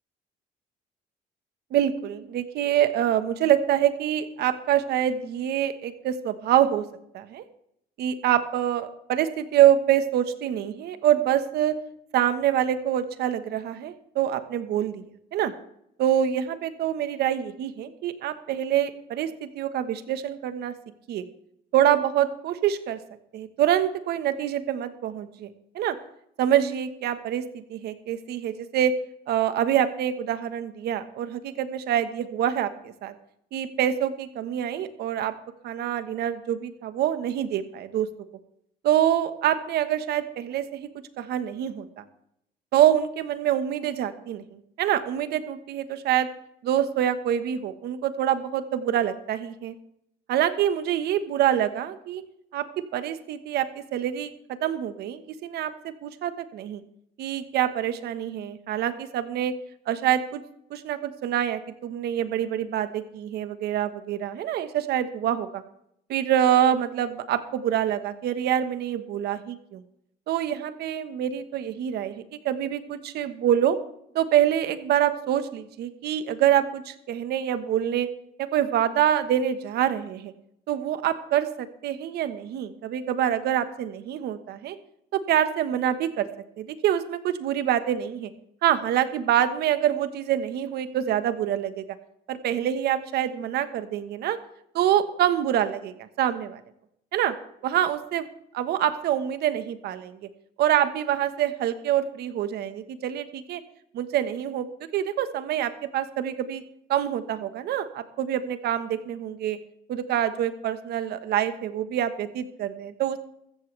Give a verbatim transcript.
बिल्कुल। देखिए अ, मुझे लगता है कि आपका शायद ये एक स्वभाव हो सकता है कि आप परिस्थितियों पे सोचती नहीं हैं और बस सामने वाले को अच्छा लग रहा है, तो आपने बोल दिया, है ना? तो यहाँ पे तो मेरी राय यही है कि आप पहले परिस्थितियों का विश्लेषण करना सीखिए। थोड़ा-बहुत कोशिश कर सकते हैं, तुरंत कोई नतीजे पे मत पहुँचिए, है ना? समझिए क्या परिस्थिति है, कैसी है? जैसे अ, अभी आपने एक उदाहरण दिया और हकीकत में शायद ये हुआ है आपके साथ कि पैसों की कमी आई और आप खाना, डिनर जो भी था वो नहीं दे पाए दोस्तों को। तो आपने अगर शायद पहले से ही कुछ कहा नहीं होता, तो उनके मन में उम्मीदें जागती नहीं, है ना? उम्मीदें टूटती है तो शायद दोस्त हो या कोई भी हो, उनको थोड़ा-बहुत तो बुरा लगता ही है। हालाँकि मुझे ये बुरा लगा कि आपकी परिस्थिति, आपकी सैलरी खत्म हो गई, किसी ने आपसे पूछा तक नहीं कि क्या परेशानी है। हालाँकि सबने अ, शायद कुछ कुछ ना कुछ सुनाया कि तुमने ये बड़ी-बड़ी बातें की हैं वग़ैरह-वग़ैरह, है ना? ऐसा शायद हुआ होगा। फिर अ, मतलब आपको बुरा लगा कि अरे यार! मैंने ये बोला ही क्यों? तो यहाँ पे मेरी तो यही राय है कि कभी भी कुछ बोलो, तो पहले एक बार आप सोच लीजिए कि अगर आप कुछ कहने या बोलने या कोई वादा देने जा रहे हैं, तो वो आप कर सकते हैं या नहीं? कभी-कभार अगर आपसे नहीं होता है, तो प्यार से मना भी कर सकते हैं। देखिए, उसमें कुछ बुरी बातें नहीं हैं। हाँ, हालाँकि बाद में अगर वो चीज़ें नहीं हुई तो ज़्यादा बुरा लगेगा, पर पहले ही आप शायद मना कर देंगे ना, तो कम बुरा लगेगा सामने वाले को, है ना? वहाँ उससे अ, वो आपसे उम्मीदें नहीं पालेंगे और आप भी वहाँ से हल्के और फ्री हो जाएँगे कि चलिए ठीक है, मुझसे नहीं हो क्योंकि देखो समय आपके पास कभी-कभी कम होता होगा ना, आपको भी अपने काम देखने होंगे, खुद का जो एक पर्सनल लाइफ़ है वो भी आप व्यतीत कर रहे हैं, तो उस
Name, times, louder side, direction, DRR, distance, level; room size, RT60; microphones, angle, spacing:
voice 1, 1.7-6.8 7.1-7.4 8.0-11.7 12.1-15.0 15.3-15.5 16.0-20.7 21.1-21.2 21.7-23.0 23.3-25.9 26.4-28.9 29.3-33.1 33.5-35.3 35.6-38.1 38.8-40.9 41.2-42.0 42.7-46.3 46.6-49.7 50.3-52.2 52.5-52.7 52.9-56.8 57.2-59.5 59.9-60.4 60.7-65.6 66.1-69.8 70.3-73.8 74.1-78.1 78.4-80.3 80.7-84.8 85.1-86.3 86.6-88.3 88.6-91.8 92.3-94.4 94.7-96.6 97.1-97.3 97.6-98.3 98.5-100.2 100.6-103.6 103.9-104.7 104.9-106.6 106.9-109.6 109.9-113.2, right 10 dB, 70° right, 11 dB, 1.3 m, -25 dB
15.0 x 14.0 x 3.3 m, 0.77 s
cardioid pair, 110°, 17 cm